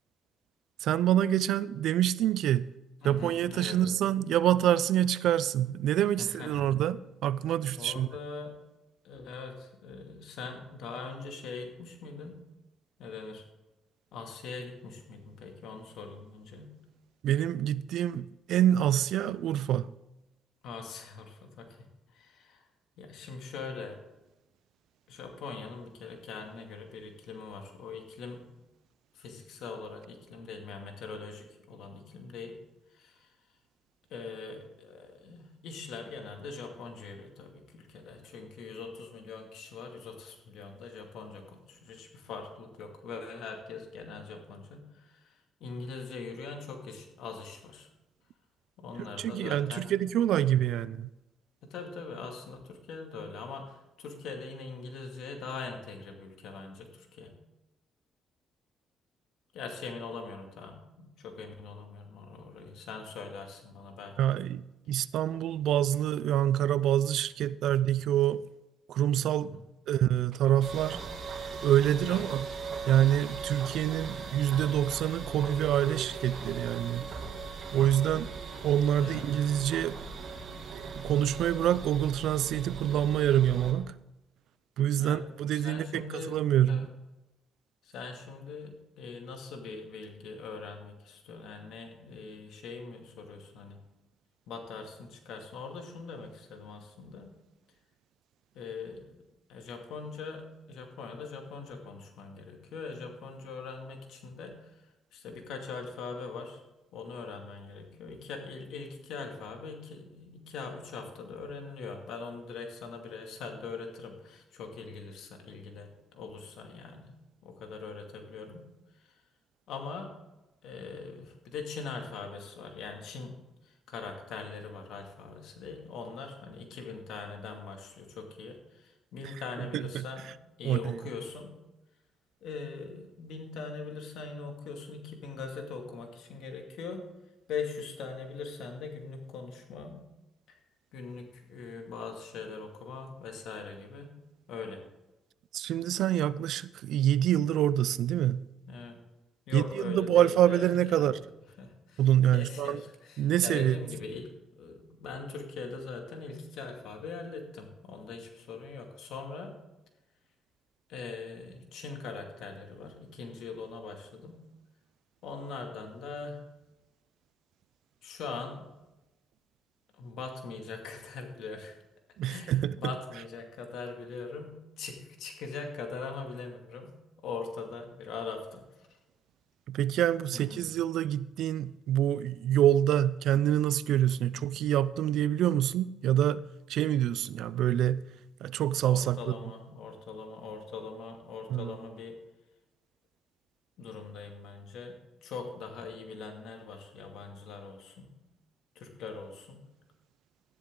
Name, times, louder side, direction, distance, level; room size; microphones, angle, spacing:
voice 1, 0.8-2.7 3.0-8.1 17.2-19.9 49.2-51.1 64.2-64.6 64.9-68.4 68.9-69.5 69.9-71.0 71.6-72.5 72.9-77.1 77.7-78.3 78.6-80.0 80.7-83.9 84.8-86.9 129.7-130.1 130.6-131.0 145.5-148.5 149.5-151.2 152.0-152.8 153.2-153.8 172.2-172.7 179.7-186.4 186.7-188.1 188.4-189.3 191.5-191.7, right 11 dB, 80° right, 0.4 m, -26 dB
voice 2, 3.0-3.9 6.2-6.7 7.7-8.6 9.0-12.4 13.0-13.4 14.1-16.7 20.6-22.7 23.0-24.0 25.1-28.4 29.1-32.6 32.9-33.3 34.1-47.9 48.8-49.9 50.4-50.6 51.6-57.3 59.5-64.4 69.4-69.7 72.0-72.2 79.0-79.2 85.0-85.2 85.5-86.3 86.7-86.9 87.8-93.8 94.5-97.3 98.5-99.2 99.5-104.8 105.1-106.6 106.9-117.1 117.4-118.7 119.0-119.1 119.7-120.1 120.6-123.4 123.6-130.3 130.6-131.5 132.4-137.1 137.5-140.0 140.5-140.6 140.9-144.1 144.5-144.8 148.7-149.0 149.5-151.1 151.6-159.6 160.9-164.4 165.2-166.4 168.0-168.7 170.0-171.8 172.2-178.6 180.3-180.7 184.2-184.3 188.8-192.2 193.8-198.1 198.7-199.6, left 4 dB, 80° left, 2.4 m, -42 dB
Noisy Escalator, 70.6-83.7, right 5 dB, 60° right, 2.3 m, -39 dB
13.0 x 11.0 x 3.8 m
cardioid pair, 90°, 0 cm